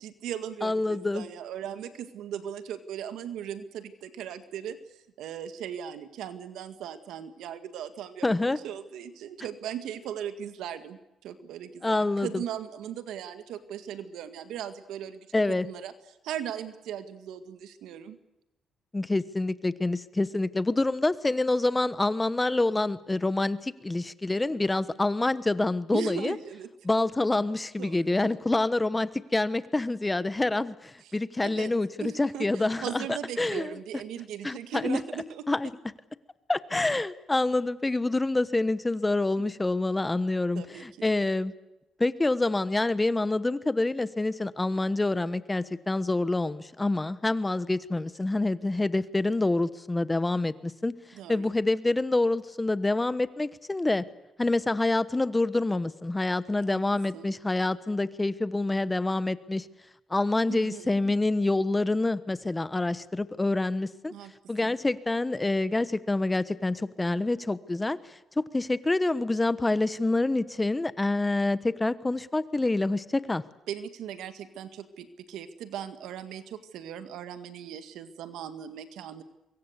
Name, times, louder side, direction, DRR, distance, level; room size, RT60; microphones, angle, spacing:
voice 1, 0.0-15.2 15.5-18.2 25.9-26.7 27.8-28.3 31.0-31.1 31.4-31.7 32.0-35.4 40.5-41.1 51.1-51.5 56.7-56.8 57.1-57.3 60.5-60.9 64.1-64.3 64.6-64.7 73.7-79.2, right 9 dB, 85° right, 10 dB, 1.8 m, -38 dB
voice 2, 0.6-1.2 8.2-8.6 11.8-12.4 15.3-15.7 18.9-26.4 26.8-33.7 34.4-35.0 35.5-35.7 36.5-41.5 42.0-50.9 51.3-54.0 54.4-59.7 60.1-64.1 64.5-73.4, left 2 dB, 15° left, 15 dB, 1.1 m, -27 dB
24.5 x 22.5 x 8.2 m, 0.95 s
cardioid pair, 90°, 0 cm